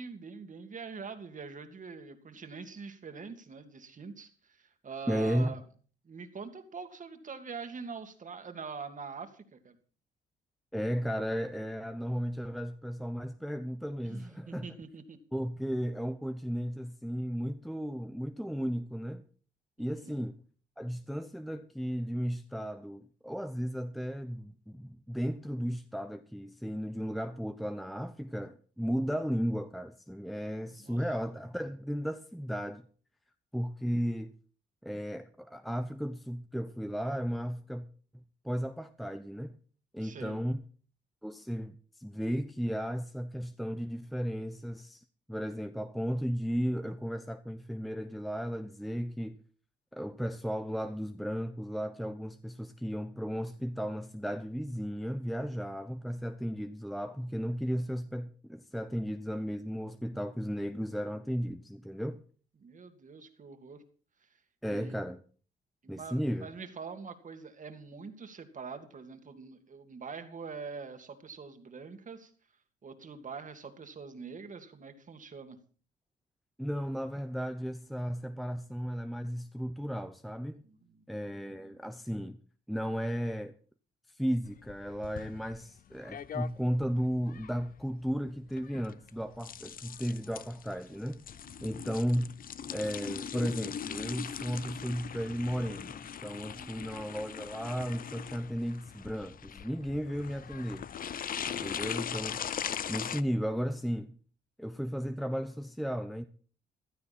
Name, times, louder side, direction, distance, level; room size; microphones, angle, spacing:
voice 1, 0.0-5.6 6.0-9.8 14.0-15.2 19.8-20.3 30.7-31.1 40.0-40.4 62.6-63.8 64.2-64.4 64.7-65.0 65.8-72.3 72.8-75.6 80.7-81.0 81.6-81.7 91.3-91.8 96.3-96.8 101.4-102.0, right 5 dB, 40° right, 2.2 m, -44 dB
voice 2, 5.1-5.5 10.7-14.7 15.3-19.3 19.8-20.4 20.8-32.8 33.5-34.3 34.8-37.9 38.4-39.6 39.9-40.6 41.2-45.0 45.3-49.4 49.9-62.2 64.6-65.2 65.9-66.5 76.6-80.6 81.1-82.4 82.7-83.5 84.1-91.2 91.6-92.4 92.7-100.9 101.6-102.5 102.9-104.2 104.6-106.2, equal, ahead, 0.7 m, -35 dB
sound 1, 84.4-103.2, left 8 dB, 45° left, 0.7 m, -40 dB
15.5 x 12.5 x 4.3 m
cardioid pair, 90°, 20 cm